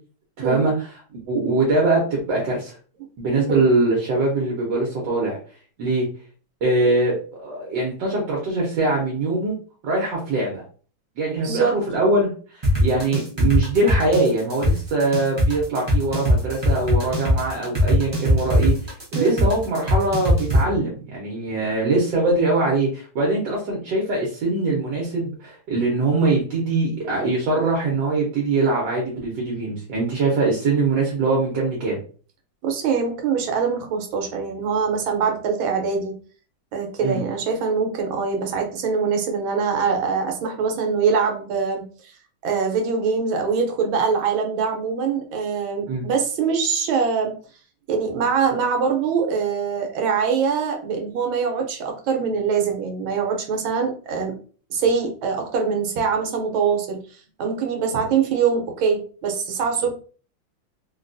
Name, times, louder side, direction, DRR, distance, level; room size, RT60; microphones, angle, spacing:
voice 1, 0.4-0.9 1.3-2.7 3.2-5.4 5.8-6.1 6.6-9.5 9.8-10.6 11.2-32.0 37.0-37.2 45.9-46.0, right 2 dB, 70° right, -3 dB, 1.5 m, -22 dB
voice 2, 11.4-11.8 19.1-19.5 32.6-36.1 36.7-42.1 42.4-47.4 47.9-54.3 54.7-57.0 57.4-59.9, right 5 dB, 85° right, 3 dB, 1.6 m, -23 dB
sound 1, 12.6-20.6, equal, 30° right, 0.5 m, -19 dB
3.8 x 2.3 x 2.5 m, 0.40 s
omnidirectional pair, 2.1 m